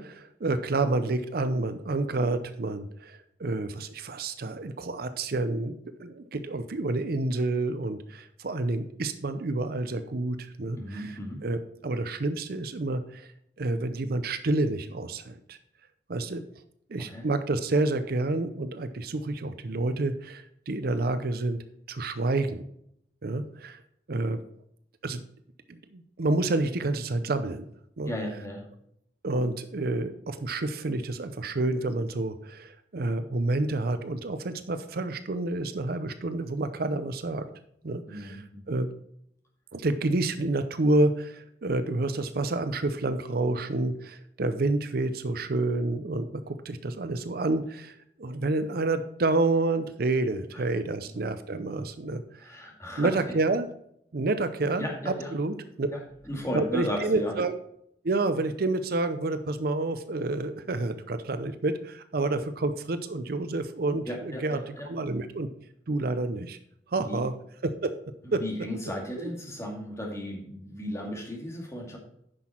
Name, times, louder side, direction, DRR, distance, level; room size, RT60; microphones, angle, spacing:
voice 1, 0.0-11.6 11.8-13.3 13.6-15.6 16.1-16.4 16.9-21.6 21.9-22.6 23.2-23.8 24.1-24.4 25.0-25.2 25.7-27.7 28.0-28.1 29.2-37.4 37.8-38.9 39.7-52.2 53.0-53.7 54.1-55.9 56.5-57.5 58.0-64.1 64.4-64.6 64.9-65.5 65.9-66.6 66.9-67.3 67.6-67.9 68.3-68.4 69.2-69.3, right 2 dB, 60° right, 10 dB, 0.6 m, -29 dB
voice 2, 10.8-11.4 17.0-17.3 28.1-28.6 38.1-38.7 50.5-50.7 51.2-51.3 52.4-53.4 54.8-55.3 55.9-57.3 64.1-64.9 66.9-67.3 68.2-72.0, equal, 15° left, 0 dB, 2.2 m, -35 dB
9.8 x 6.1 x 4.4 m, 0.73 s
head